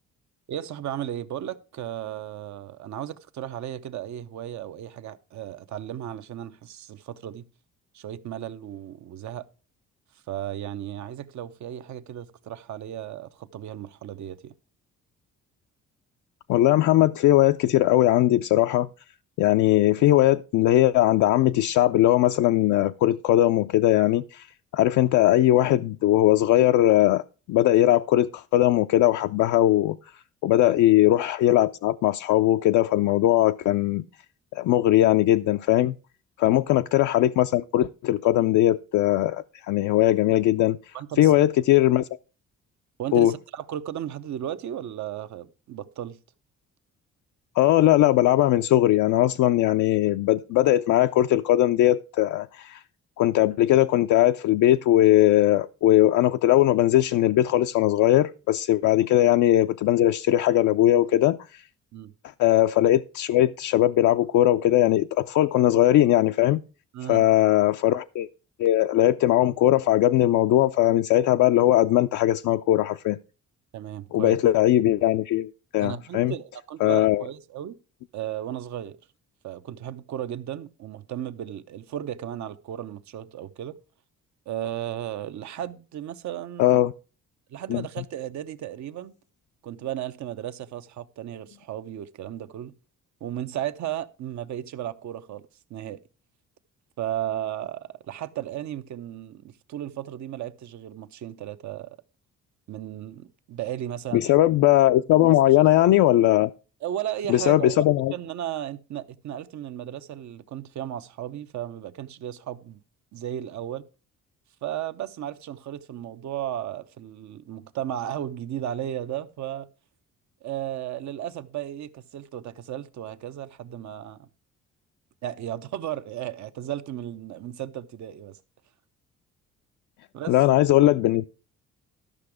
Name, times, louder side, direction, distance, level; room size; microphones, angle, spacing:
voice 1, 0.5-7.5 7.9-9.4 10.3-14.5 30.5-30.8 36.4-36.5 40.9-41.4 43.0-46.2 61.9-62.1 66.9-67.3 73.7-74.4 75.8-77.8 78.1-79.0 79.4-83.7 84.5-86.8 87.5-89.1 89.6-92.7 93.2-95.4 95.7-96.0 97.0-101.9 102.7-104.3 105.2-105.6 106.8-112.8 113.1-113.8 114.6-119.7 120.4-124.3 125.2-128.4 130.1-130.3, right 11 dB, 70° right, 0.8 m, -35 dB
voice 2, 16.5-18.9 19.4-24.5 24.7-27.2 27.5-30.0 30.4-34.0 34.5-36.0 36.4-40.8 41.2-42.1 43.1-43.3 47.6-52.8 53.2-61.4 62.4-66.6 67.1-68.3 68.6-73.2 74.1-76.3 76.8-77.2 86.6-86.9 87.7-87.8 104.1-106.5 107.3-108.1 130.3-131.3, left 14 dB, 75° left, 0.5 m, -20 dB
12.5 x 6.0 x 4.8 m
cardioid pair, 90°, 30 cm